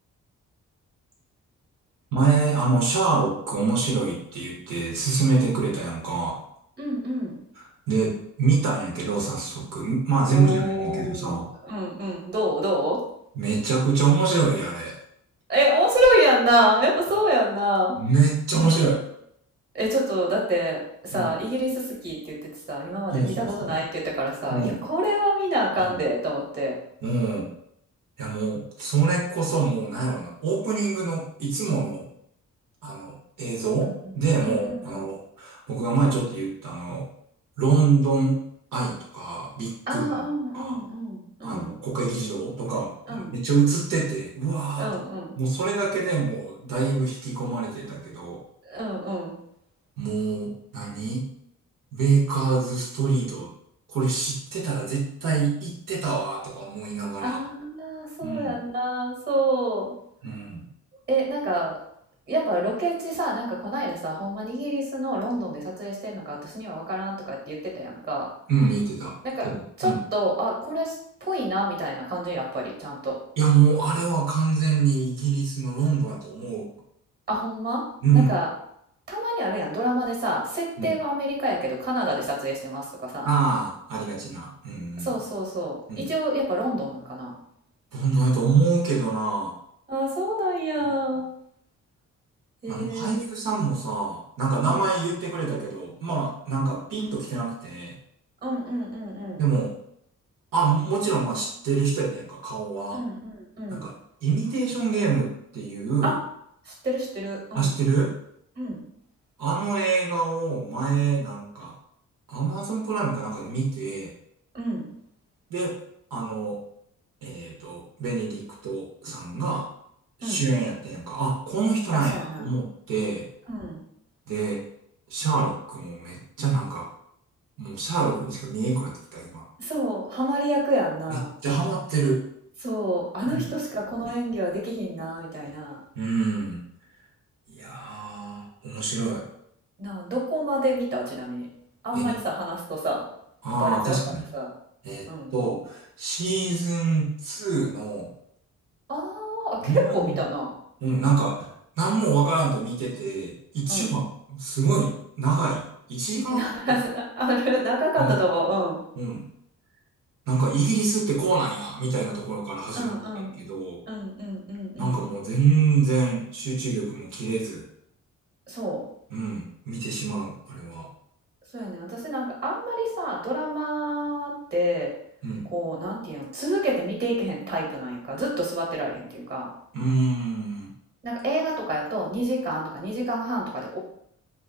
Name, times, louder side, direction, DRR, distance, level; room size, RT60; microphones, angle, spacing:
voice 1, 2.1-6.4 7.6-11.5 13.4-14.9 18.0-19.0 21.1-21.3 23.1-23.8 24.5-24.8 25.9-26.0 27.0-27.5 28.2-32.0 32.8-37.1 37.6-38.4 38.7-40.3 40.5-40.8 41.4-44.9 45.4-48.4 50.0-51.3 51.9-53.5 53.9-57.4 58.2-58.5 60.2-60.7 68.5-69.1 69.4-70.0 73.4-76.7 78.0-78.3 80.8-80.9 83.2-85.1 85.9-86.1 87.9-89.5 92.7-98.0 99.4-99.7 100.5-103.0 103.7-103.9 104.2-106.2 107.5-108.1 109.4-111.7 112.3-114.1 115.5-115.7 116.1-116.6 117.2-119.7 120.2-123.3 124.3-124.6 125.1-126.9 127.6-129.4 131.1-132.2 133.3-133.5 134.0-134.1 135.9-136.6 137.5-139.2 141.9-142.1 143.4-144.3 144.8-145.1 145.3-148.1 149.6-150.2 150.8-151.5 151.8-154.0 154.3-156.8 158.0-158.2 159.0-159.2 160.3-162.9 163.4-163.8 164.8-167.6 169.1-170.9 175.2-175.5 179.7-180.7, right 5 dB, 85° right, -3 dB, 0.8 m, -25 dB
voice 2, 6.8-7.4 10.3-13.0 15.5-18.0 19.7-22.4 22.7-26.7 33.8-33.9 34.4-35.0 39.9-41.7 43.1-43.3 44.8-45.3 48.6-49.4 57.2-59.9 61.1-61.8 62.3-68.3 69.3-69.5 69.8-70.9 71.2-73.2 77.3-77.8 78.1-78.5 79.1-83.3 85.0-87.3 89.9-91.2 92.6-93.2 94.6-94.8 98.4-99.4 102.9-103.9 106.0-106.1 106.7-107.7 108.6-108.8 114.5-114.9 120.2-120.4 121.9-122.4 123.5-123.8 129.6-131.3 132.6-135.8 139.8-141.5 141.8-143.0 143.6-144.0 144.3-144.5 145.1-145.3 148.9-150.5 153.7-153.9 156.3-158.8 162.7-163.3 163.9-165.0 168.5-168.8 171.5-174.9 175.5-179.5 181.0-183.8, right 1 dB, 30° right, -2 dB, 1.0 m, -27 dB
2.6 x 2.3 x 2.6 m, 0.71 s
cardioid pair, 80°, 32 cm